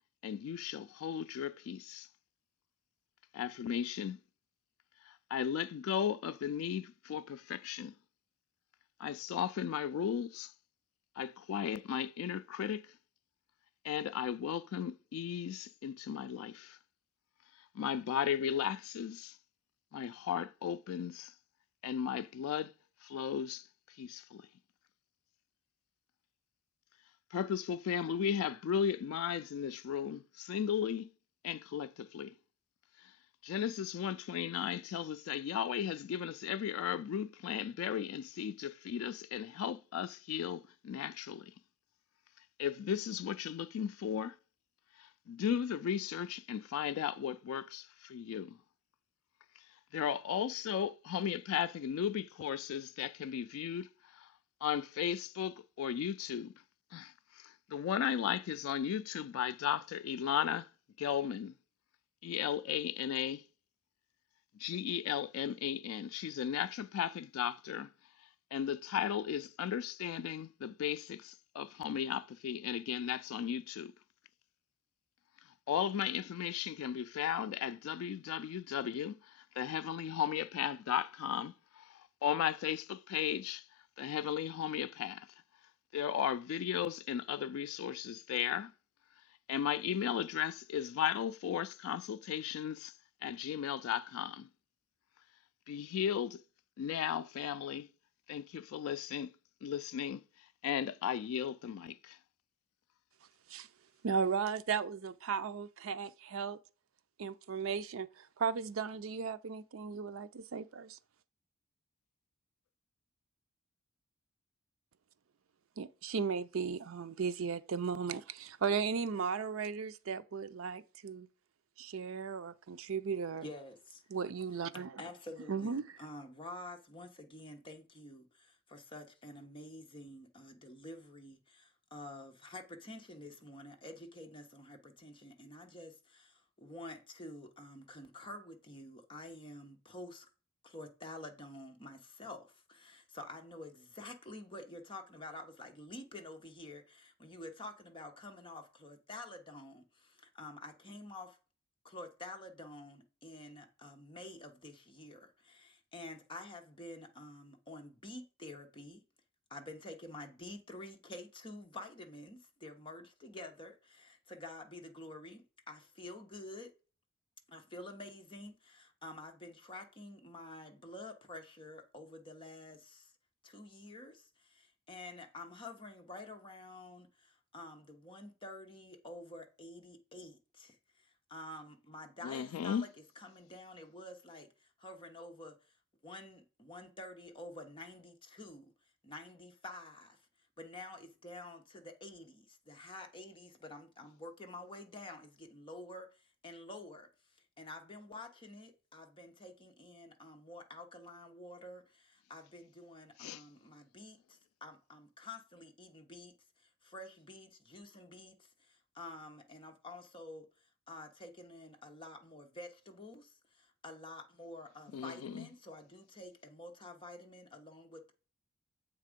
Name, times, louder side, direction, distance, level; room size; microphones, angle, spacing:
voice 1, 0.2-2.1 3.3-4.2 5.1-8.0 9.0-10.5 11.2-12.9 13.8-16.8 17.7-19.4 19.9-21.3 21.8-22.7 23.0-23.7 24.0-24.4 27.3-31.1 31.4-32.3 33.0-33.1 33.4-41.5 42.6-44.4 45.0-48.6 49.9-54.3 54.6-56.5 56.9-60.7 61.0-61.5 62.2-63.4 64.6-67.9 68.5-73.9 75.7-83.6 84.0-85.3 85.9-88.7 89.5-92.9 93.2-94.5 95.7-96.4 96.8-97.9 98.3-99.3 99.6-100.2 100.6-102.2 182.2-182.9 203.2-203.4 214.9-215.5, left 9 dB, 90° left, 0.3 m, -35 dB
voice 2, 104.0-106.6 107.2-111.0 115.8-121.3 121.8-123.5 124.1-124.9 125.5-125.9, right 6 dB, 75° right, 0.5 m, -36 dB
voice 3, 123.4-124.0 124.6-124.7 125.0-140.3 140.6-151.4 151.8-159.0 159.5-166.7 167.5-173.1 173.4-182.9 183.2-185.6 186.0-188.7 189.0-190.2 190.6-197.1 197.6-210.5 210.9-218.1, left 2 dB, 25° left, 0.9 m, -49 dB
7.4 x 3.6 x 5.1 m
head